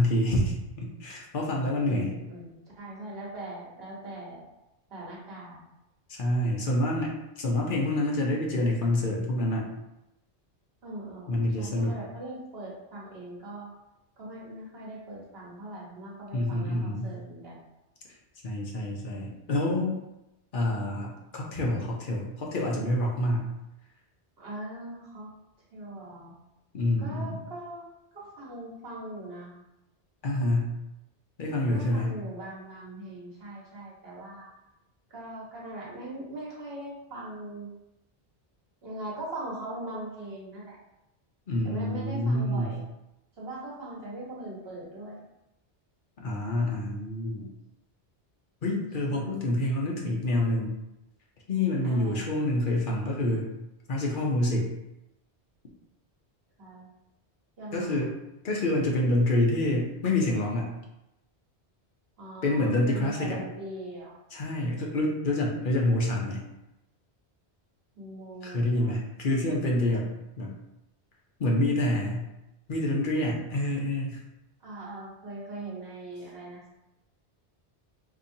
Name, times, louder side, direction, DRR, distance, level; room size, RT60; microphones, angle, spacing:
voice 1, 0.0-2.1 6.1-9.7 11.3-11.9 16.3-17.1 18.4-20.0 20.5-23.5 26.7-27.4 30.2-30.7 31.4-32.2 41.5-42.7 46.2-47.5 48.6-50.8 51.5-53.5 53.9-54.7 57.7-58.1 58.4-60.7 62.4-63.4 64.3-66.4 68.4-70.1 70.4-70.6 71.4-72.3 72.7-74.2, left 1 dB, 55° left, -2 dB, 0.8 m, -27 dB
voice 2, 1.9-4.4 4.9-5.6 10.8-13.7 14.2-17.6 24.4-25.3 25.7-26.3 27.0-27.9 28.1-29.5 31.7-34.5 35.1-37.7 38.8-40.8 41.6-42.8 43.4-45.2 49.0-49.3 51.8-52.3 56.6-56.9 57.6-58.1 62.2-64.2 67.9-68.9 74.6-76.8, right 1 dB, 60° right, -5 dB, 1.4 m, -40 dB
4.0 x 2.9 x 2.7 m, 0.89 s
omnidirectional pair, 1.1 m